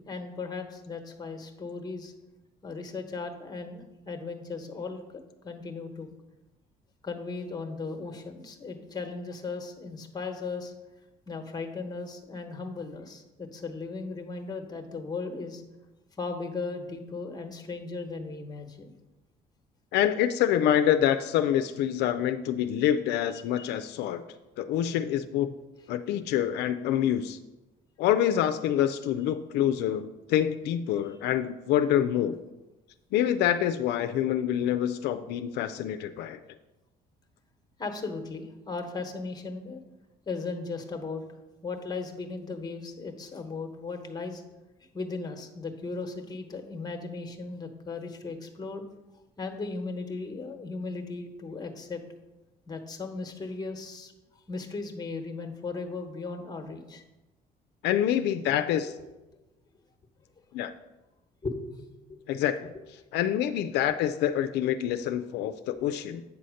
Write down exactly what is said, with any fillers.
And perhaps that's why stories, uh, research art, and adventures all c- continue to convey on the oceans. It challenges us, inspires us, now frightens us, and humbles us. It's a living reminder that the world is far bigger, deeper, and stranger than we imagine. And it's a reminder that some mysteries are meant to be lived as much as solved. The ocean is both a teacher and a muse, always asking us to look closer, think deeper, and wonder more. Maybe that is why human will never stop being fascinated by it. Absolutely. Our fascination isn't just about what lies beneath the waves, it's about what lies within us, the curiosity, the imagination, the courage to explore, and the humility, uh, humility to accept that some mysterious mysteries may remain forever beyond our reach. And maybe that is, yeah, exactly. And maybe that is the ultimate lesson for, of the ocean.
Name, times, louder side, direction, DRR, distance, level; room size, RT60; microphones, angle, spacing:
voice 1, 0.1-2.1 2.6-5.0 5.4-6.1 7.0-10.7 11.3-15.6 16.2-18.9 23.6-23.7 37.8-39.8 40.3-41.2 41.6-44.4 44.9-48.8 49.4-52.0 52.7-54.1 54.5-57.0 61.4-61.7 62.1-62.2 65.8-65.9, left 4 dB, 25° left, 6 dB, 1.1 m, -37 dB
voice 2, 19.9-24.2 24.6-25.5 25.9-27.4 28.0-32.4 33.1-36.4 57.8-58.9 60.5-60.7 62.3-62.7 63.1-66.2, left 10 dB, 80° left, 9 dB, 0.4 m, -26 dB
8.3 x 4.2 x 6.4 m, 1.1 s
cardioid pair, 110°, 17 cm